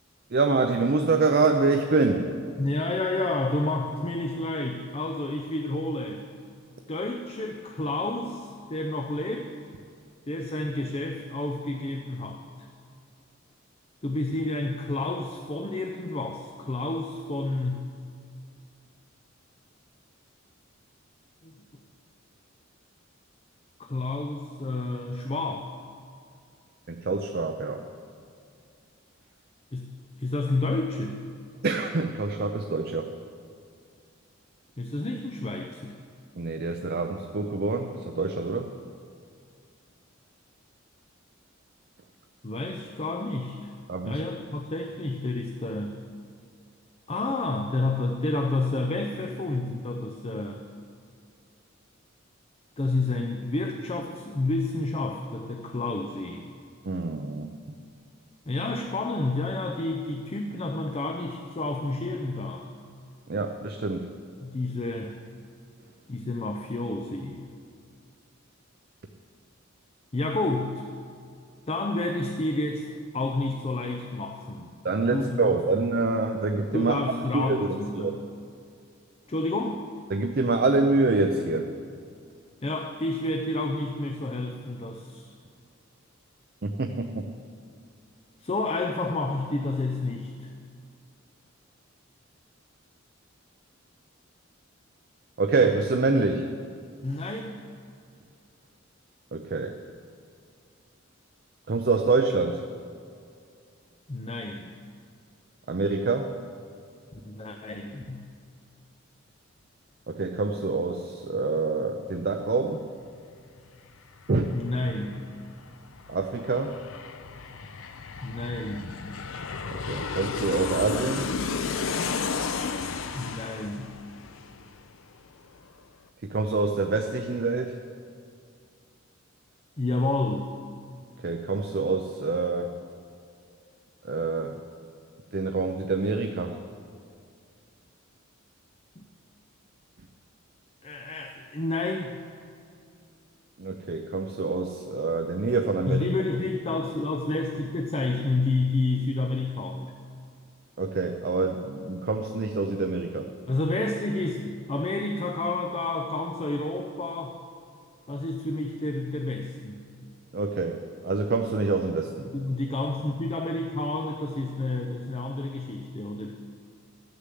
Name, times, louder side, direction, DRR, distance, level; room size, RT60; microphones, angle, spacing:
voice 1, 0.3-2.3 26.9-27.8 31.6-33.1 36.3-38.7 43.9-44.2 56.8-57.5 63.3-64.1 74.8-77.0 77.3-78.2 80.1-81.7 86.6-87.3 95.4-96.5 99.3-99.8 101.7-102.6 105.7-106.3 110.1-112.9 114.3-114.5 116.1-116.8 119.7-121.3 126.2-127.8 131.2-132.7 134.0-134.6 135.3-136.6 143.6-146.1 150.8-153.3 160.3-162.3, right 3 dB, 50° right, 5 dB, 0.6 m, -26 dB
voice 2, 2.6-6.2 6.9-9.5 10.3-12.4 14.0-17.9 21.4-21.5 23.8-25.7 29.7-31.2 34.8-35.9 42.4-43.7 44.0-46.0 47.1-50.6 52.8-56.5 58.5-62.7 64.4-65.2 66.1-67.5 70.1-70.9 71.7-74.7 75.1-75.5 76.7-78.1 79.3-79.9 82.6-85.4 88.4-90.5 97.0-97.6 104.1-104.8 107.2-108.3 114.5-115.2 118.2-118.9 123.1-124.0 129.8-130.5 139.0-139.1 140.8-142.2 145.9-149.9 153.5-157.4 158.1-159.8 162.3-166.4, left 2 dB, 30° left, 4 dB, 0.6 m, -30 dB
Aircraft, 113.6-113.7 113.9-125.3 125.6-125.7, left 5 dB, 75° left, 0.6 m, -33 dB
13.0 x 6.7 x 7.6 m, 2.3 s
head